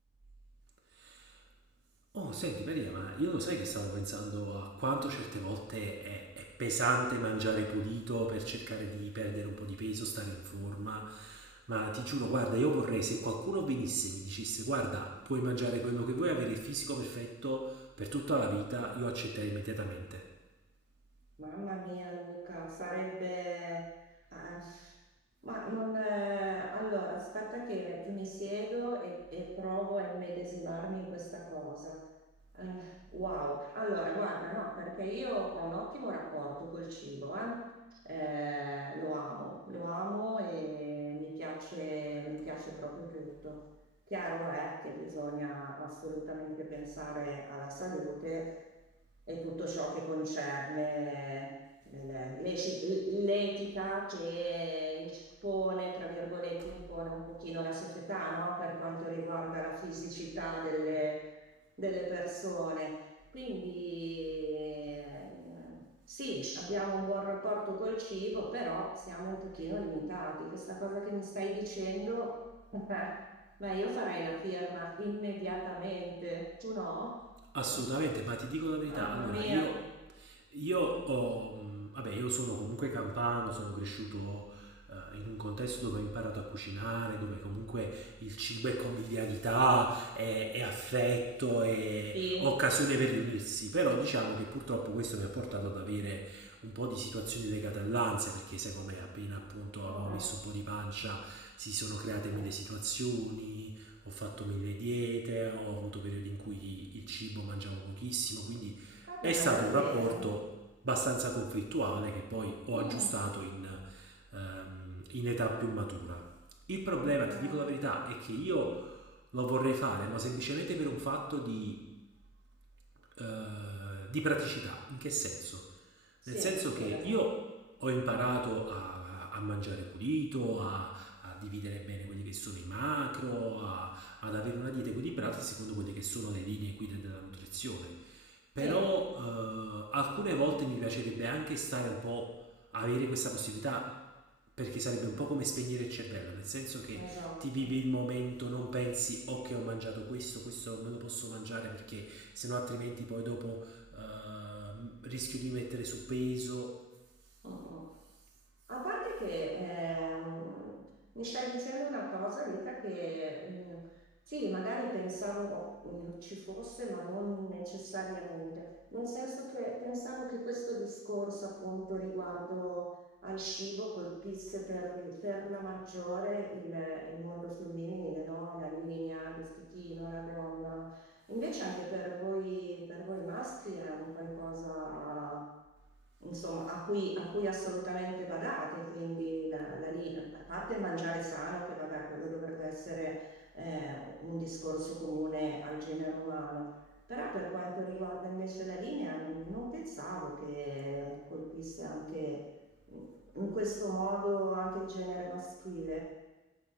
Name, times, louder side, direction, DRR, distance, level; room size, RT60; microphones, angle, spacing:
voice 1, 2.1-20.2 77.5-79.7 80.2-92.1 92.4-110.4 110.8-116.2 116.7-119.0 119.3-121.8 123.2-125.6 126.3-127.3 127.8-142.3 142.7-143.9 144.6-156.7, right 2 dB, 80° right, 1 dB, 0.9 m, -35 dB
voice 2, 21.4-23.9 24.3-24.9 25.4-32.0 32.5-37.6 38.0-43.6 44.1-48.5 49.3-51.6 51.8-61.3 61.8-63.0 63.3-72.4 72.7-73.2 73.6-77.2 77.7-77.8 78.8-79.7 92.1-92.5 99.8-100.3 102.3-102.4 109.1-110.2 112.7-113.1 116.9-117.8 126.2-127.1 138.6-138.8 145.1-145.2 146.9-147.7 157.4-157.9 158.7-160.8 161.1-163.9 164.3-172.9 173.2-185.5 186.2-196.8 197.1-202.4 202.9-206.0, right 1 dB, 55° right, -2 dB, 1.7 m, -38 dB
8.5 x 4.0 x 5.8 m, 1.1 s
head